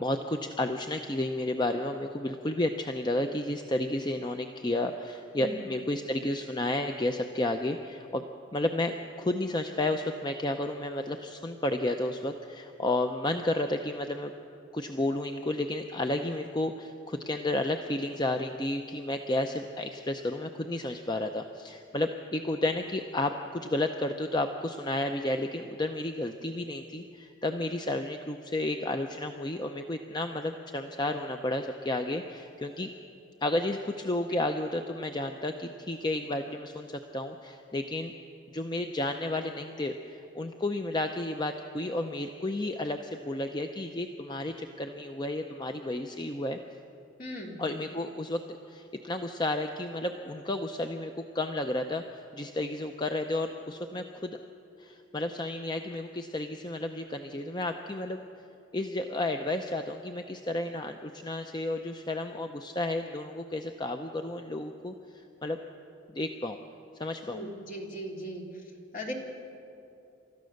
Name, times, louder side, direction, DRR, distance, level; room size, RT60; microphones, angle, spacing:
voice 1, 0.0-8.2 8.5-14.3 14.7-32.9 33.4-38.1 38.5-46.6 47.6-54.4 54.8-58.2 58.7-65.6 66.1-66.6 66.9-67.4, left 1 dB, 25° left, 5 dB, 0.6 m, -32 dB
voice 2, 47.2-47.6 67.3-68.4 68.9-69.1, equal, 45° left, 0 dB, 2.8 m, -38 dB
29.5 x 13.5 x 6.5 m, 2.7 s
head